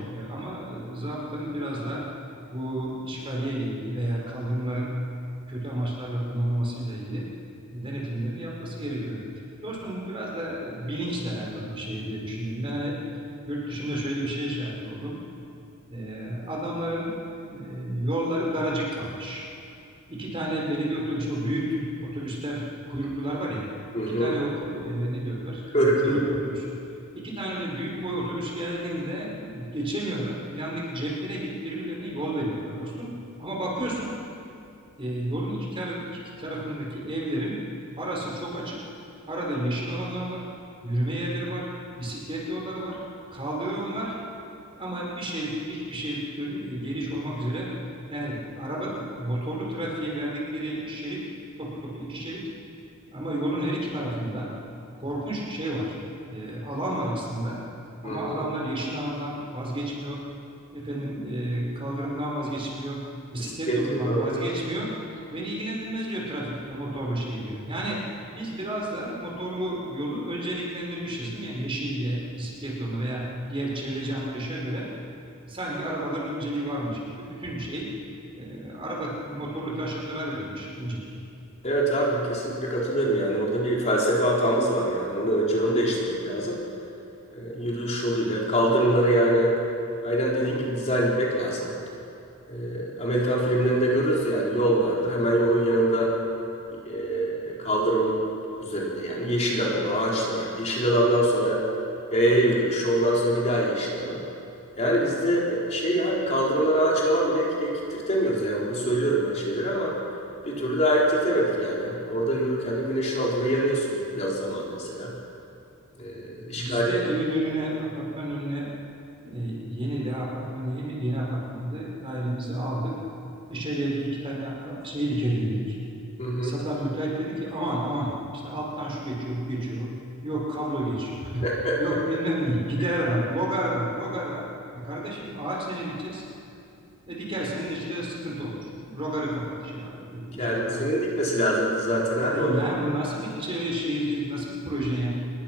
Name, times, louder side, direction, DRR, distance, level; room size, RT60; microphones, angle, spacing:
voice 1, 0.0-2.0 2.5-4.9 5.5-7.3 7.7-9.2 9.6-13.0 13.5-15.2 15.9-19.4 20.1-23.7 24.0-26.7 27.1-33.1 33.4-34.1 35.0-37.5 38.0-38.8 39.3-40.4 40.8-41.7 42.0-43.0 43.3-44.1 44.7-47.7 48.1-51.2 51.6-52.4 53.1-54.5 55.0-56.0 56.3-57.6 58.0-60.2 60.7-63.0 63.3-64.9 65.3-68.0 68.3-74.9 75.4-77.9 78.3-81.0 116.4-118.7 119.2-123.0 123.5-125.8 126.4-128.1 128.4-129.9 130.2-131.4 131.8-134.4 134.7-136.2 137.1-140.9 142.3-145.1, right 1 dB, 25° right, -3 dB, 5.0 m, -31 dB
voice 2, 23.9-24.3 25.7-26.2 58.0-58.4 63.4-64.5 81.6-86.6 87.3-89.5 90.0-91.7 92.5-96.1 96.8-98.2 98.6-101.6 102.1-104.2 104.8-109.9 110.4-115.1 116.0-117.0 126.2-126.5 131.4-131.8 140.4-142.5, right 1 dB, 30° left, -4 dB, 4.2 m, -24 dB
28.0 x 21.5 x 6.1 m, 2.6 s
head